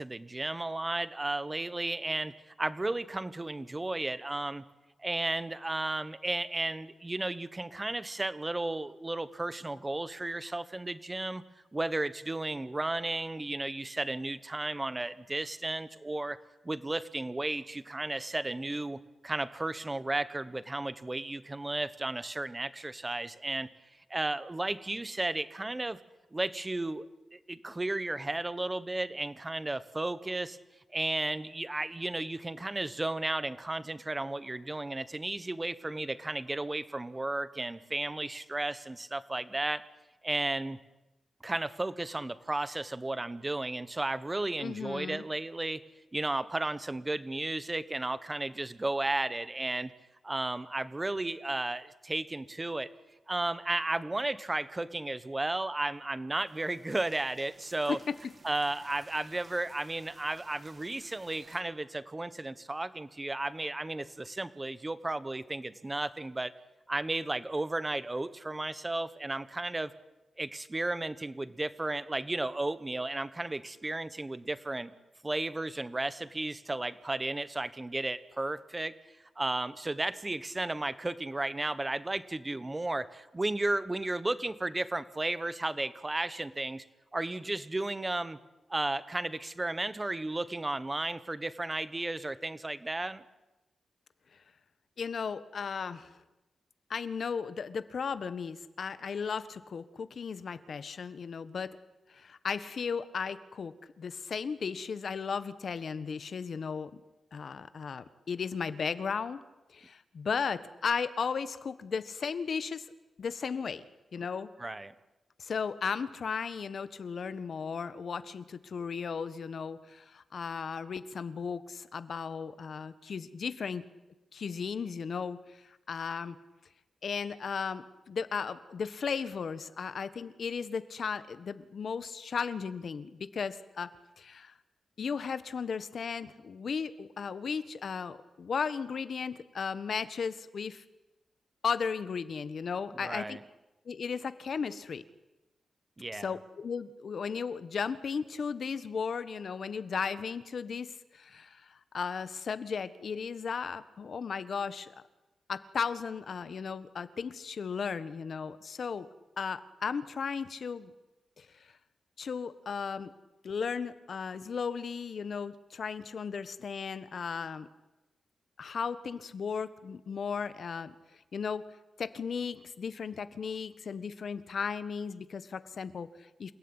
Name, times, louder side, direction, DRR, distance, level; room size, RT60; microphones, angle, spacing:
voice 1, 0.0-2.3 2.6-4.6 5.0-11.4 11.7-16.4 16.6-23.7 24.1-26.0 26.3-27.1 27.3-30.6 30.9-39.8 40.2-40.8 41.4-45.8 46.1-49.9 50.2-52.9 53.3-58.0 58.4-66.5 66.9-69.9 70.4-74.9 75.2-78.9 79.4-86.8 87.1-88.4 88.7-93.2 114.2-114.3 114.6-114.9 143.0-143.4 146.0-146.3, right 2 dB, 20° right, 15 dB, 1.3 m, -34 dB
voice 2, 44.6-45.2 57.9-58.2 95.0-96.1 96.9-101.8 102.1-107.0 107.3-109.4 109.7-112.8 113.2-113.9 114.1-114.5 115.4-123.9 124.3-126.4 127.0-133.9 134.2-134.5 135.0-140.8 141.6-143.4 143.8-145.0 146.1-154.9 155.5-159.1 159.4-160.9 161.4-161.7 162.2-163.1 163.4-167.7 168.6-170.9 171.3-171.6 172.0-176.5, left 6 dB, 60° left, 14 dB, 1.4 m, -35 dB
sound 1, 56.4-61.6, right 4 dB, 40° right, 2.2 m, -58 dB
28.5 x 17.5 x 9.8 m, 1.0 s
wide cardioid pair, 130°, 0 cm